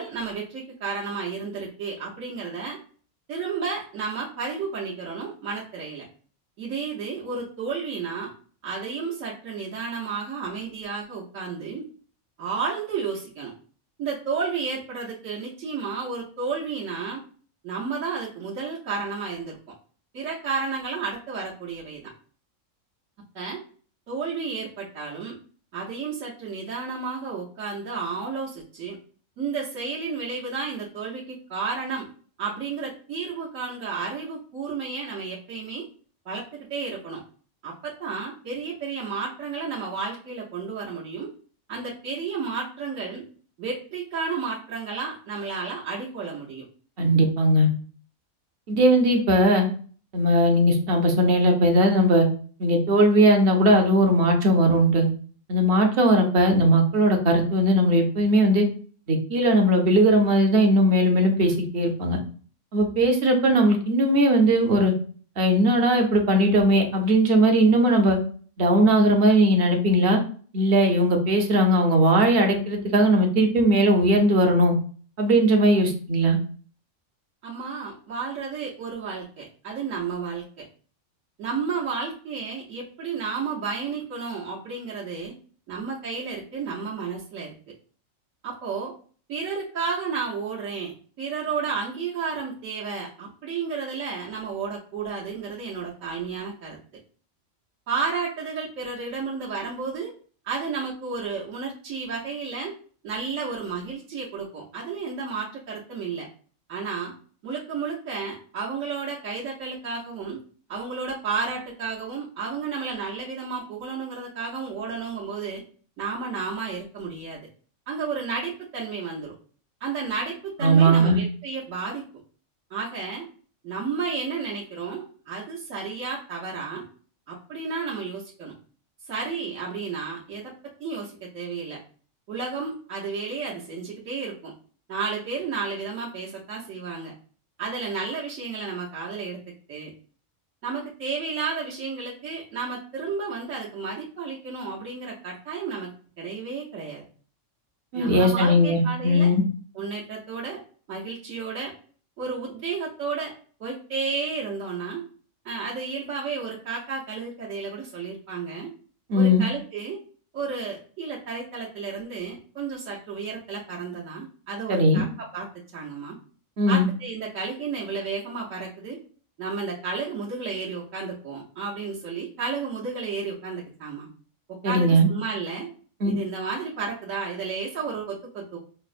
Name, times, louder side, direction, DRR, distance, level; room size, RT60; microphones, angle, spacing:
voice 1, 0.0-2.8 3.3-6.1 6.6-8.3 8.6-11.8 12.4-13.5 14.0-17.2 17.6-19.6 20.1-22.1 23.3-23.6 24.1-25.4 25.7-29.0 29.4-32.1 32.4-35.9 36.2-36.4 36.7-37.2 37.6-41.3 41.7-43.2 43.6-46.7 77.4-80.6 81.4-85.3 85.7-87.5 88.4-88.9 89.3-90.9 91.2-96.8 97.9-100.1 100.4-102.7 103.0-106.3 106.7-107.1 107.4-110.4 110.7-115.6 116.0-117.4 117.9-119.3 119.8-122.0 122.7-123.3 123.6-126.8 127.3-128.5 129.1-130.5 130.8-131.8 132.3-134.5 134.9-137.1 137.6-139.4 139.7-139.9 140.6-145.9 146.2-147.1 147.9-149.3 149.7-150.6 150.9-151.7 152.2-153.3 153.6-155.0 155.4-158.7 159.1-160.0 160.3-165.5 165.7-166.2 166.7-169.0 169.4-174.1 174.6-175.7 176.0-178.6, right 5 dB, 80° right, -5 dB, 1.2 m, -32 dB
voice 2, 47.0-47.7 48.7-49.7 50.1-52.3 52.6-55.1 55.5-58.7 59.1-62.2 62.7-64.9 65.4-68.2 68.6-70.2 70.5-74.7 75.2-76.4 120.6-121.2 147.9-149.4 159.1-159.4 164.7-165.0 166.6-166.9 174.6-175.1 176.0-176.1, right 1 dB, 55° right, 4 dB, 0.8 m, -19 dB
5.4 x 2.0 x 2.4 m, 0.43 s
omnidirectional pair, 1.3 m